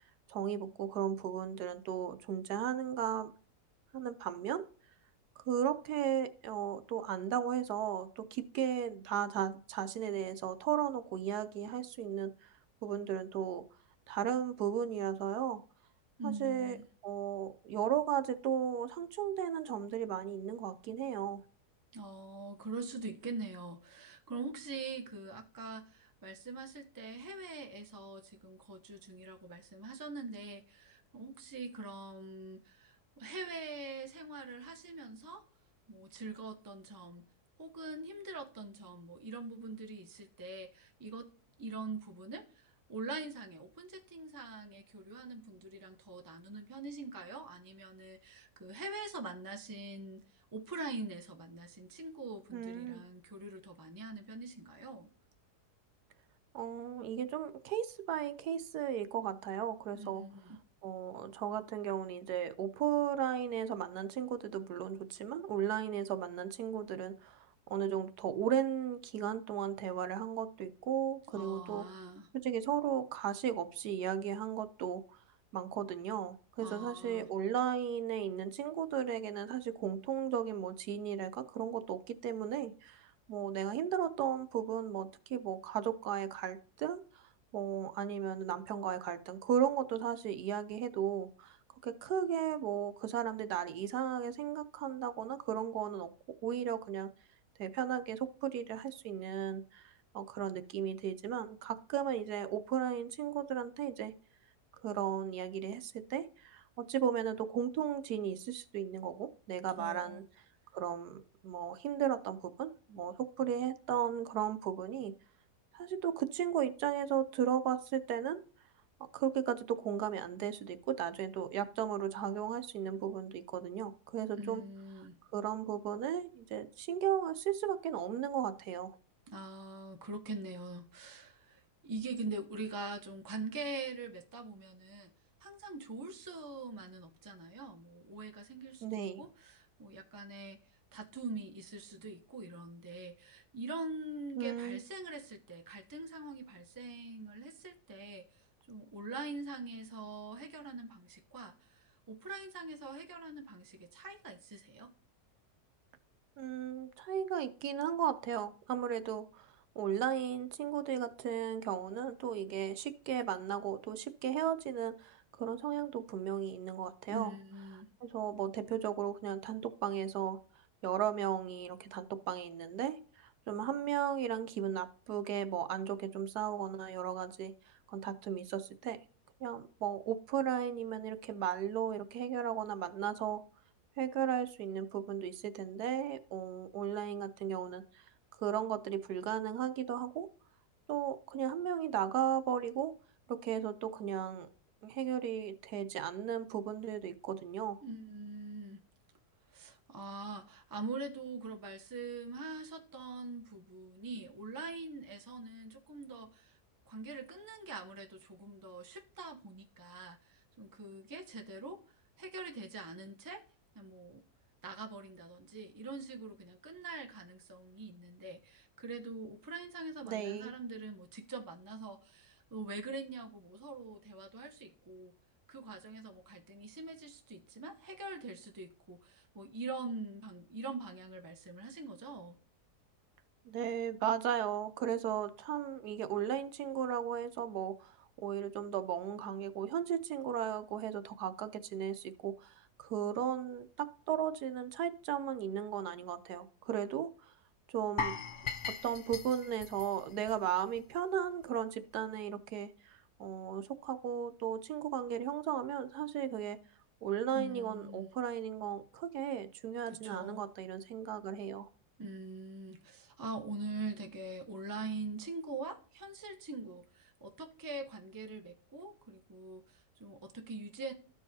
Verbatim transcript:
정의 붙고 그런 부분들은 또 존재하는가 하는 반면 그렇게 어 또 안다고 해서 또 깊게 나 자 자신에 대해서 털어놓고 이야기할 수 있는 부분들은 또 다른 부분이라서요. 사실 음. 어 여러 가지 또 상충되는 점들이 많이 있는 것 같긴 해요. 어 그럴 수도 있겠네요. 그럼 혹시 그 아까 말씀하실 때 해외에서 지금 거주 중이라고 말씀하셨는데 혹시 그럼 해외 생활을 하시면서 뭐 즐거웠던 점 혹은 힘들었던 점 뭐 이런 부분들이 있을 때 이것 이런 부분을 온라인상에 오픈 채팅상에 교류하는 분들이랑 더 나누는 편이신가요? 아니면은 그 해외에서 만나신 오프라인에서 만나신 음. 친구분들이랑 교류를 더 많이 하는 편이신가요? 어 이게 좀 케이스 바이 케이스일 것 같아요. 그래서 음. 어 저 같은 경우는 이제 오프라인에서 만난 친구들도 물론 좋지만 온라인에서 만난 친구들은 어느 정도 더 오랜 기간 동안 대화를 한 것도 있고 그리고 또 아. 솔직히 서로 가식 없이 이야기한 것도 많거든요. 그래서 사실 아. 온라인에 있는 친구들에게는 사실 공통적인 뭐 지인이랄까 그런 것도 없기 때문에 뭐 내가 힘들었던 부분 뭐 특히 뭐 가족과의 갈등 뭐 아니면은 남편과의 갈등 그런 것도 사실 이야기해도 그렇게 크게 뭐 그 사람들이 나를 이상하게 생각한다거나 그런 거는 없고 오히려 그냥 되게 편하게 속풀이를 할 수 있는 어 그런 느낌이 들지만 가끔은 이제 오프라인 친구들한테 이제 그런 이야기를 했을 때 어찌 보면은 또 공통 지인이 있을 수도 있는 거고 내가 말한 어. 그런 뭐 힘들었던 부분 뭐 속풀이했던 그런 부분이 사실 또 그 친구 입장에서 들어봤을 때는 어 그렇게까지 또 공감이 안 될 수도 있고 나중에 또 약점으로 작용할 수 있는 부분도 있거든요. 그래서 좀 음. 그런 부분을 이제 신경을 쓸 수밖에는 없는 것 같아요. 아 그렇겠네요. 이게 근데 우리가 좀 관계를 맺다 보면은 항상 좋을 수만은 없잖아요. 뭐 오해가 생길 수도 네. 있고 뭐 약간의 다툼이 있을 수도 있고 이러는데 이런 게 음. 발생을 했을 때 갈등 상황이 발생을 했을 때 좀 온라인상에서 해결하는 방식과 오프라인상에서 해결하는 방식에 차이가 있으세요? 음 차이가 있기는 한 것 같아요. 아무래도 온라인 친구들 같은 경우는 또 이게 쉽게 만나고 또 쉽게 헤어지는 그런 성향도 분명히 있는 것 같아요. 음. 그래서 뭐 대표적으로 그냥 단톡방에서 여러 명이 이렇게 단톡방에 있는데 좀 한 명이랑 기분 나쁘게 뭐 안 좋게 좀 싸우거나 여러 가지 그런 다툼이 있었을 때 그냥 뭐 오프라인이면 이렇게 말로 이렇게 해결하거나 만나서 해결할 수 있는 부분도 있을 텐데 어 온라인 같은 경우는 그런 것들이 불가능하기도 하고 또 그냥 한 명이 나가 버리고 그렇게 해서 또 그냥 해결이 되지 않는 부분들도 있거든요. 음. 아 아무래도 그런 말씀하셨던 부분이 온라인에서는 쪼끔 더 관계를 끊는 게 아무래도 조금 더 쉽다 보니까 좀 그게 제대로 해결이 되지 않은 채 그냥 뭐 나가 버린다든지 이런 식으로 그냥 끝날 가능성이 있는데 그래도 오프라인상에서 만난 네. 사람들은 뭐 직접 만나서 "너 왜 그랬냐."고 뭐 서로 대화도 할 수 있고 그 과정에서 뭐 갈등이 심해질 수도 있지만 해결될 수도 있고 뭐 이런 방 이런 방향을 말씀을 하신 거죠? 네 맞아요. 그래서 참 이게 온라인 친구라고 해서 뭐 오히려 좀 더 먼 관계고 현실 친구라고 해서 더 가깝게 지낼 수 있고 그런 딱 떨어지는 차이점은 있는 건 아닌 것 같아요. 그래도 좀 어떤 부분에서 내가 마음이 편한 그런 집단에 이렇게 어 속하고 또 친구 관계를 형성하면 사실 그게 '온라인이건 음. 오프라인인 건 크게 중요하지는 않은 것 그쵸. 같다.' 이런 생각을 해요. 음. 아 오늘 되게 온라인 친구와 현실 친구 어떻게 관계를 맺고 그리고 좀 어떻게 유지해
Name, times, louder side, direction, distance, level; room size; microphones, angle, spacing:
voice 1, 0.3-3.3 3.9-4.6 5.4-12.5 12.8-13.6 14.1-15.6 16.2-16.8 17.0-21.4 52.5-53.0 56.5-60.2 60.8-71.9 72.4-75.0 75.5-87.2 87.5-91.6 91.8-96.1 96.4-97.1 97.6-104.1 104.8-110.2 110.7-115.1 115.7-118.4 119.1-124.6 125.3-128.9 138.8-139.2 144.4-144.8 156.4-159.5 159.8-167.3 168.0-170.4 170.8-177.5 177.9-179.0 179.4-183.4 184.0-187.8 188.4-190.3 190.9-192.9 193.3-194.5 194.8-197.8 220.0-220.5 233.5-237.9 238.2-242.5 242.8-247.1 247.7-248.1 248.6-256.6 257.0-261.7, right 10 dB, 80° right, 1.2 m, -35 dB
voice 2, 16.2-16.9 21.9-35.4 35.9-37.2 37.6-41.3 41.6-55.1 59.9-60.6 71.3-72.3 76.6-77.3 109.8-110.2 124.4-125.2 129.3-135.1 135.4-140.6 140.9-154.9 167.1-167.9 197.8-198.8 199.5-206.6 206.9-211.8 212.2-213.4 213.7-214.2 214.6-225.1 225.5-232.3 257.3-258.1 259.9-260.4 262.0-270.9, right 3 dB, 25° right, 0.4 m, -44 dB
sound 1, 248.0-251.0 251.2-251.4 251.9-252.0, left 5 dB, 55° left, 0.5 m, -39 dB
13.5 x 4.7 x 2.7 m
omnidirectional pair, 1.7 m